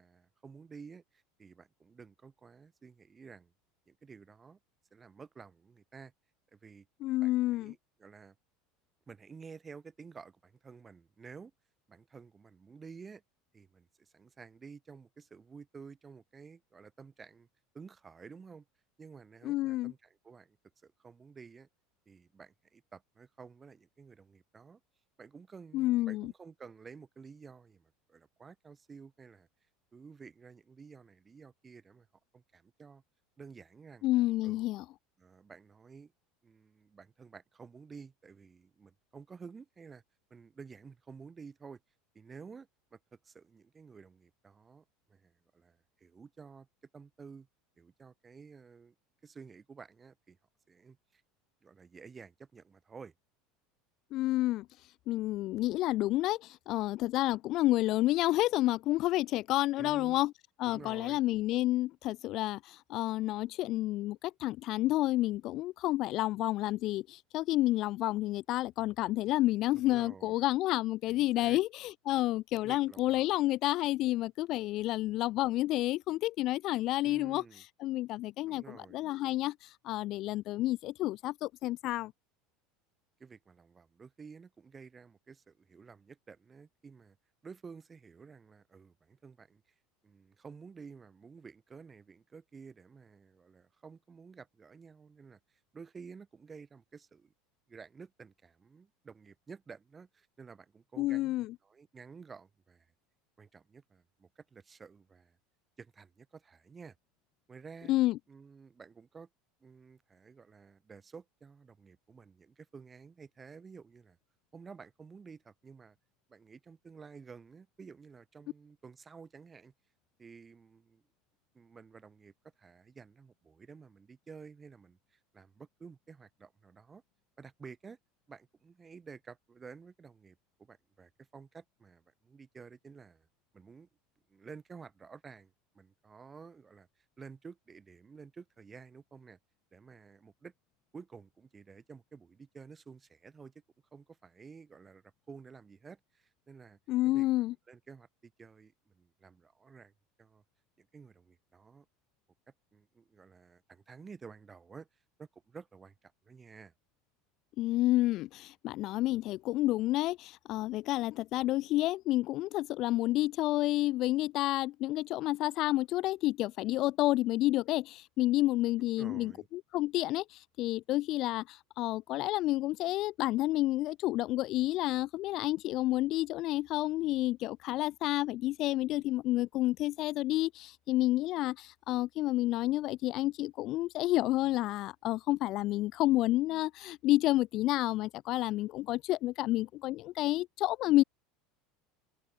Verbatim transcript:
không muốn đi á, thì bạn cũng đừng có quá suy nghĩ rằng những cái điều đó sẽ làm mất lòng của người ta. Tại vì bạn Ừm. hãy, gọi là, mình hãy nghe theo cái tiếng gọi của bản thân mình. Nếu bản thân của mình muốn đi á, thì mình sẽ sẵn sàng đi trong một cái sự vui tươi, trong một cái, gọi là, tâm trạng hứng khởi, đúng hông? Nhưng mà nếu mà Ừm. tâm trạng của bạn thực sự không muốn đi á, thì bạn hãy tập nói không với lại những cái người đồng nghiệp đó. Bạn cũng cần bạn Ừm. cũng không cần lấy một cái lý do gì mà, gọi là, quá cao siêu, hay là cứ viện ra những lý do này lý do kia để mà họ thông cảm cho. Đơn giản rằng là, Ừm, mình ừ, hiểu. ờ, bạn nói, ừm, bản thân bạn không muốn đi tại vì mình không có hứng, hay là mình đơn giản mình không muốn đi thôi. Thì nếu á, mà thực sự những cái người đồng nghiệp đó mà, gọi là, hiểu cho cái tâm tư, hiểu cho cái, ơ, cái suy nghĩ của bạn á, thì họ sẽ, gọi là, dễ dàng chấp nhận mà thôi. Ừm, mình nghĩ là đúng đấy. Ờ, thật ra là cũng là người lớn với nhau hết rồi mà, cũng có phải trẻ con nữa đâu, đúng Ừm, không? Ờ, đúng có lẽ là rồi. mình nên thật sự là, ờ, nói chuyện một cách thẳng thắn thôi, mình cũng không phải lòng vòng làm gì. Khéo khi mình lòng vòng thì người ta lại còn cảm thấy là mình đang, Đúng ơ, cố rồi, gắng làm một cái chính gì xác. đấy, ờ, kiểu, Việc đang lòng cố lấy vòng. lòng người ta hay gì mà cứ phải là lòng vòng như thế, không thích thì nói thẳng ra đi, đúng không? Ừm. Ơ, mình cảm thấy cách này Đúng của bạn rồi. rất là hay nhá, ờ, để lần tới mình sẽ thử sáp dụng xem sao. Cái việc mà lòng vòng đôi khi á, nó cũng gây ra một cái sự hiểu lầm nhất định á, khi mà đối phương sẽ hiểu rằng là, ừ, bản thân bạn, ừm, không muốn đi mà muốn viện cớ này viện cớ kia để mà, gọi là, không có muốn gặp gỡ nhau. Nên là đôi khi á, nó cũng gây ra một cái sự rạn nứt tình cảm đồng nghiệp nhất định á. Nên là bạn cũng cố gắng bạn Ừm. nói ngắn gọn và quan trọng nhất là một cách lịch sự và chân thành nhất có thể nha. Ngoài ra, Ừm. ừm, bạn cũng có, ừm, thể, gọi là, đề xuất cho đồng nghiệp của mình những cái phương án thay thế. Ví dụ như là hôm đó bạn không muốn đi thật, nhưng mà bạn nghĩ trong tương lai gần á, ví dụ như là Ừm. trong tuần sau chẳng hạn, thì, ừm, ừm, mình và đồng nghiệp có thể dành ra một buổi để mà mình đi chơi, hay là mình làm bất cứ một cái hoạt động nào đó. Và đặc biệt á, bạn cũng hãy đề cập đến với cái đồng nghiệp của bạn về cái phong cách mà bạn muốn đi chơi, đó chính là mình muốn lên kế hoạch rõ ràng, mình có, gọi là, lên trước địa điểm, lên trước thời gian, đúng không nè? Để mà mục đích cuối cùng cũng chỉ để cho một cái buổi đi chơi nó suôn sẻ thôi, chứ cũng không có phải, gọi là, rập khuôn để làm gì hết. Nên là cái việc mà Ừm. mình lên kế hoạch đi chơi, mình làm rõ ràng cho những cái người đồng nghiệp đó một cách, ừm, ừm, gọi là, thẳng thắn ngay từ ban đầu á, nó cũng rất là quan trọng đó nha. Ừm, bạn nói mình thấy cũng đúng đấy. Ờ, với cả là thật ra đôi khi ấy, mình cũng thật sự là muốn đi chơi với người ta những cái chỗ mà xa xa một chút ấy, thì, kiểu, phải đi ô tô thì mới đi được ấy. Mình đi một mình thì mình cũng Rồi. không tiện ấy. Thì đôi khi là, ờ, có lẽ là mình cũng sẽ bản thân mình mình sẽ chủ động gợi ý là "Không biết là anh chị có muốn đi chỗ này không?" Thì, kiểu, khá là xa, phải đi xe mới được thì mọi người cùng thuê xe rồi đi. Thì mình nghĩ là, ờ, khi mà mình nói như vậy thì anh chị cũng sẽ hiểu hơn là, ờ, không phải là mình không muốn, ơ, đi chơi một tí nào, mà chả qua là mình cũng có chuyện với cả mình cũng có những cái chỗ mà mình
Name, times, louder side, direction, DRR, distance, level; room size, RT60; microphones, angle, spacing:
voice 1, 0.0-3.5 3.9-4.6 4.9-6.1 6.5-6.9 7.2-8.4 9.1-11.5 11.9-13.2 13.5-17.5 17.7-18.6 19.0-20.6 20.8-21.7 22.1-24.8 25.2-29.5 29.9-32.1 32.3-33.0 33.4-34.6 35.2-36.1 36.4-40.0 40.3-41.8 42.1-43.0 43.2-44.8 45.1-46.7 46.9-47.5 47.8-48.9 49.2-50.4 50.7-51.2 51.6-53.1 59.8-60.2 60.6-61.2 69.7-70.5 71.1-71.6 72.6-73.3 77.0-77.6 78.5-79.0 83.2-87.2 87.4-89.7 90.0-95.4 95.7-97.3 97.7-102.9 103.4-105.4 105.8-107.0 107.5-107.9 108.3-109.3 109.6-114.2 114.5-116.0 116.3-119.7 120.2-121.0 121.5-122.3 122.6-127.0 127.4-128.0 128.3-133.3 133.5-133.9 134.3-136.9 137.2-139.4 139.7-140.5 140.9-143.5 143.9-146.8 147.0-149.9 150.2-150.4 150.8-151.9 152.7-154.9 155.2-156.7 169.0-169.5, right 5 dB, 20° right, 5.9 m, -52 dB
voice 2, 7.0-7.7 19.4-19.9 25.7-26.3 34.0-34.8 54.1-54.7 55.1-60.3 60.6-77.4 77.8-82.1 101.0-101.5 107.9-108.2 146.9-147.5 157.6-191.0, left 16 dB, 50° left, 0.3 m, -30 dB
open air
supercardioid pair, 120°, 0 cm